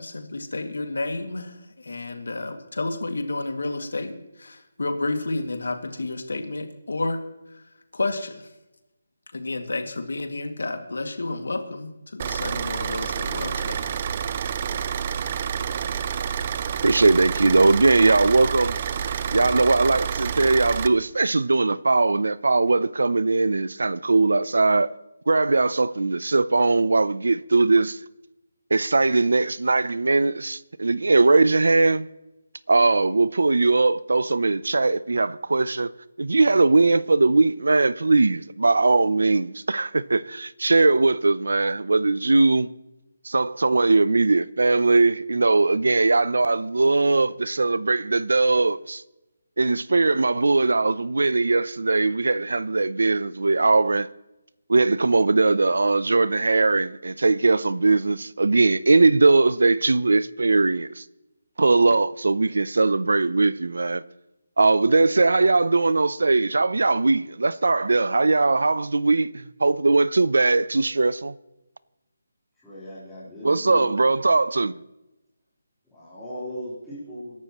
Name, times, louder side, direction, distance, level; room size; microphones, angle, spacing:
voice 1, 0.0-7.2 7.9-8.5 9.3-13.8, left 2 dB, 85° left, 2.2 m, -30 dB
Car / Idling, 12.2-20.9, right 8 dB, 20° right, 0.4 m, -29 dB
voice 2, 16.8-18.8 19.3-24.9 25.3-28.0 28.7-32.1 32.7-35.9 36.2-42.7 43.2-49.0 49.6-54.1 54.7-61.0 61.6-64.0 64.6-71.3 73.4-74.7, right 3 dB, 85° right, 0.6 m, -20 dB
voice 3, 72.6-74.0 75.9-77.4, left 1 dB, ahead, 4.0 m, -37 dB
24.0 x 12.0 x 3.1 m
hypercardioid pair, 180°, 0 cm